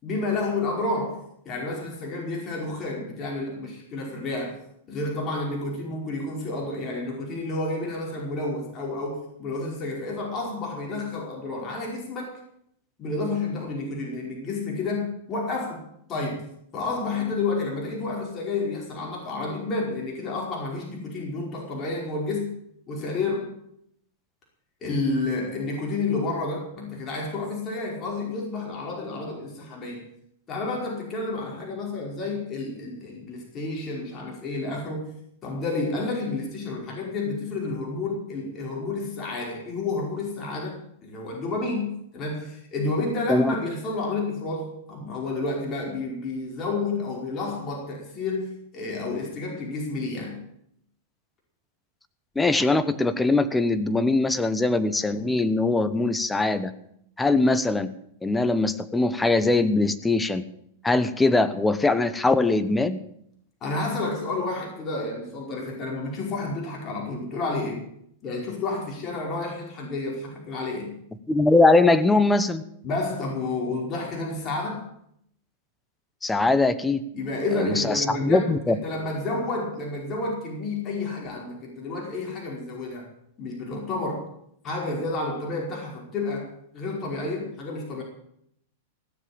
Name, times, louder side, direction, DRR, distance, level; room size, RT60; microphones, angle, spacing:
voice 1, 0.0-4.6 4.9-12.4 13.0-16.4 16.7-22.6 22.9-23.5 24.8-30.0 30.5-35.1 35.4-50.4 63.6-67.8 68.2-70.9 72.8-74.9 77.1-83.1 83.4-84.3 84.6-88.0, left 3 dB, 30° left, -2 dB, 5.0 m, -30 dB
voice 2, 52.4-56.7 57.2-57.9 58.2-60.4 60.8-63.0 71.3-72.6 76.2-77.0 77.5-78.8, left 2 dB, 10° left, 13 dB, 1.0 m, -21 dB
16.5 x 7.5 x 8.7 m, 0.72 s
hypercardioid pair, 125°, 0 cm